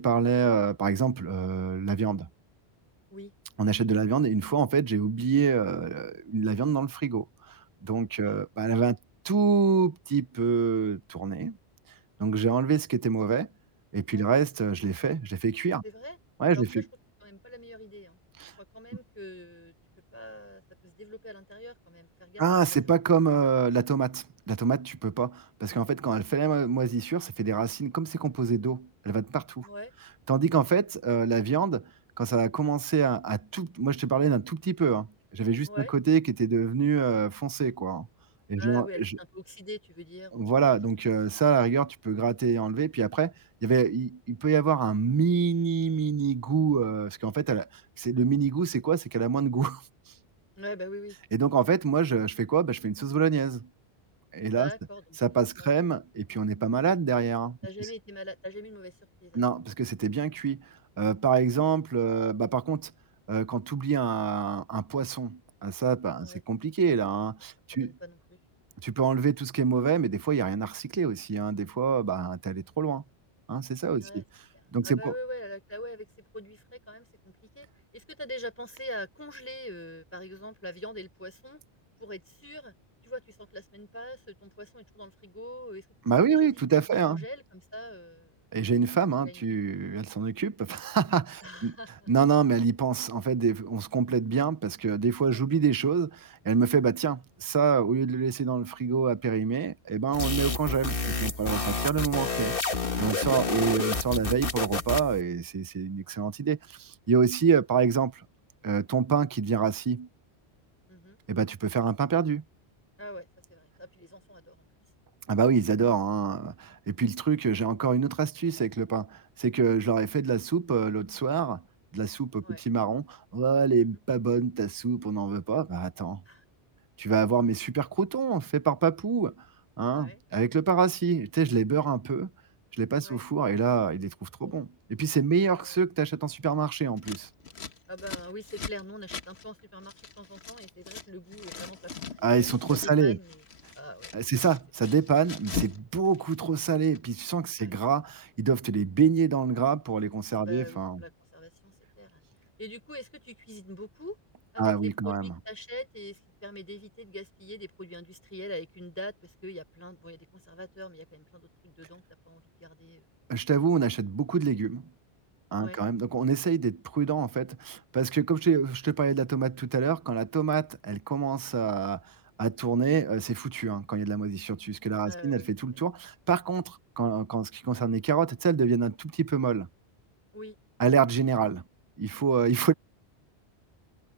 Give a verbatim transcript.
Parlait, heu, par exemple, heu, la viande. Oui. On achète de la viande et une fois, en fait, j'ai oublié, heu, la viande dans le frigo. Donc, heu, bah, elle avait un tout petit peu tourné. Donc j'ai enlevé ce qui était mauvais et puis le Ouais. reste, heu, je l'ai fait je l'ai fait cuire. C'est vrai? Ouais, je l'ai Alors ça, je fait trouve que c'est quand même pas la meilleure idée, hein. Je crois quand même que tu peux pas ça peut se développer à l'intérieur quand même, faut faire gaffe. Ah, c'est pas comme, heu, la tomate. La tomate, tu peux pas parce qu'en fait, quand elle fait la mo moisissure, ça fait des racines comme c'est composé d'eau, elle va de partout. Ouais. Tandis qu'en fait, heu, la viande, quand ça va commencer à à tout moi, je te parlais d'un tout petit peu, hein. J'avais juste un Ouais. côté qui était devenu, heu, foncé, quoi, hein et je Ah l'en oui, elle je s'est un peu oxydée, tu veux dire? Ou je sais pas Voilà, comment ça donc heu, ça, à la rigueur, tu peux gratter et enlever. Puis après, il y avait il il peut y avoir un mini, mini goût, heu, parce qu'en fait, elle a c'est le mini goût, c'est quoi? C'est qu'elle a moins de goût Ouais, bah, oui, oui. et donc en fait, moi, je je fais quoi? Bah, je fais une sauce bolognaise et là, ça D'accord, donc ça tu passe ouais. crème et puis on n'est pas malade derrière, hein. Tu as jamais été malade tu as jamais eu une mauvaise surprise alors? Non, parce que c'était bien cuit. Heu, par exemple, heu, bah, par contre, heu, quand tu oublies un un poisson, ah ça, ben, c'est Ouais. compliqué là, hein. Ça m'étonne Tu pas non plus. tu peux enlever tout ce qui est mauvais, mais des fois, il y a rien à recycler aussi, hein. Des fois, bah, tu es allé trop loin, hein, c'est ça Ouais, aussi. c'est clair. Donc Ah c'est bah, pour ouais, ouais, avec ah ouais, avec ces produits frais quand même, c'est compliqué. Est-ce que tu as déjà pensé à congeler, heu, par exemple, la viande et le poisson pour être sûr? Tu vois, tu sens que la semaine passe, ton poisson est toujours dans le frigo, est-ce que Bah, tu as oui, déjà oui, tout à essayé? Tu fait, hein congèles comme ça, heu, et j'ai une femme, hein, ça évite tu elle s'en occupe. N non, non, mais elle y pense. En fait, des f on se complète bien parce que des fois, Ouais. j'oublie des choses et elle me fait: «Bah, tiens, ça, au lieu de le laisser dans le frigo à périmer et ben, on le met au congel et puis on pourra le ressortir le moment créé» et on le sort et on le sort la veille pour le repas et c'est c'est une excellente idée. Il y a aussi, heu, par exemple, heu, ton pain qui devient rassis Mmh mh. et bah, tu peux faire un pain perdu. Ah ouais, ça c'est vrai. Ah puis les enfants adorent en plus. Ah bah, oui, ils adorent, hein, et puis le truc, j'ai encore une autre astuce avec le pain. C'est que je leur ai fait de la soupe, heu, l'autre soir, de la soupe aux Ouais. potimarrons. «Oh, elle est pas bonne ta soupe, on n'en veut pas». Bah, attends, tu vas avoir mes super croûtons faits par papou, hein, Ouais. avec le pain rassis. Tu sais, je les beurre un peu, je les passe au Ouais. four et là, ils les trouvent trop bons et puis c'est meilleur que ceux que tu achètes en supermarché, en plus. Ah ben, oui, c'est clair. Nous, on achète un peu en supermarché de temps en temps et c'est vrai que le goût est vraiment pas fou. Ah, ils sont trop Ça salés. dépanne mais ah ouais, Ah, c'est ça, c'est ça clair. dépanne, mais c'est beaucoup trop salé et puis tu sens que c'est Ouais. gras. Ils doivent te les baigner dans le gras pour les conserver, Bah, oui, enfin pour la conservation, c'est clair et du coup, est-ce que tu cuisines beaucoup Ah avec les oui, quand produits que même. tu achètes et ce qui te permet d'éviter de gaspiller des produits industriels avec une date? Parce qu'il y a plein de bon, il y a des conservateurs, mais il y a quand même plein d'autres trucs dedans que tu as pas envie de garder, heu Je t'avoue, on achète beaucoup de légumes, hein, Ouais. quand même. Donc on essaye d'être prudent, en fait, parce que comme je t'ai je te parlais de la tomate tout à l'heure, quand la tomate, elle commence à à tourner, heu, c'est foutu, hein, quand il y a de la moisissure dessus, parce que la racine, Heu, elle oui, fait tout le oui. tour. Par contre, quand quand en ce qui concerne les carottes, tu sais, elles deviennent un tout petit peu molles. Oui. Alerte générale. Il faut, heu, il faut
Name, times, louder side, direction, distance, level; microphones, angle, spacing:
voice 1, 0.0-2.3 3.6-9.0 9.2-11.6 12.2-13.5 13.9-15.8 16.4-16.8 18.4-18.5 22.4-29.7 30.3-31.9 32.2-35.1 35.3-38.1 38.5-39.1 40.3-43.3 43.6-47.7 48.0-49.8 51.3-53.7 54.3-54.7 55.2-57.9 59.3-60.6 61.0-62.9 63.3-67.9 68.8-73.0 73.5-74.2 74.7-75.1 86.1-87.2 88.5-91.7 92.1-102.5 103.0-108.2 108.6-110.1 111.3-112.4 115.3-121.6 121.9-126.2 127.0-129.3 129.8-132.3 132.8-137.3 142.2-143.2 144.1-151.0 154.6-155.3 163.3-164.9 165.5-172.0 172.4-179.7 180.8-181.6 182.0-182.7, right 6 dB, 35° right, 0.3 m, -26 dB
voice 2, 15.8-16.2 16.5-16.8 17.2-18.2 18.6-19.7 20.1-22.4 22.7-22.9 29.6-29.9 35.6-35.9 38.6-40.7 50.6-51.2 54.5-55.2 55.6-55.7 57.6-59.4 61.5-61.6 66.2-66.4 67.7-68.2 74.0-74.2 74.8-76.1 76.3-77.7 77.9-81.6 82.0-82.7 83.0-85.9 86.2-88.3 89.2-89.4 91.4-92.1 95.3-95.4 101.6-101.7 103.1-103.3 110.9-111.2 113.0-114.7 122.4-122.6 126.3-126.4 129.9-130.2 133.0-133.2 134.4-134.5 135.3-135.7 137.9-143.4 143.7-144.4 147.6-147.7 150.4-152.2 152.6-154.2 154.5-163.1 165.6-165.8 175.0-175.5 180.3-180.6, equal, 10° left, 6.1 m, -42 dB
sound 1, 100.1-105.2, left 4 dB, 55° left, 1.9 m, -30 dB
Scissors, 137.0-141.1 141.3-142.9 143.2-145.8 146.1-147.0, left 6 dB, 75° left, 1.6 m, -39 dB
omnidirectional pair, 1.1 m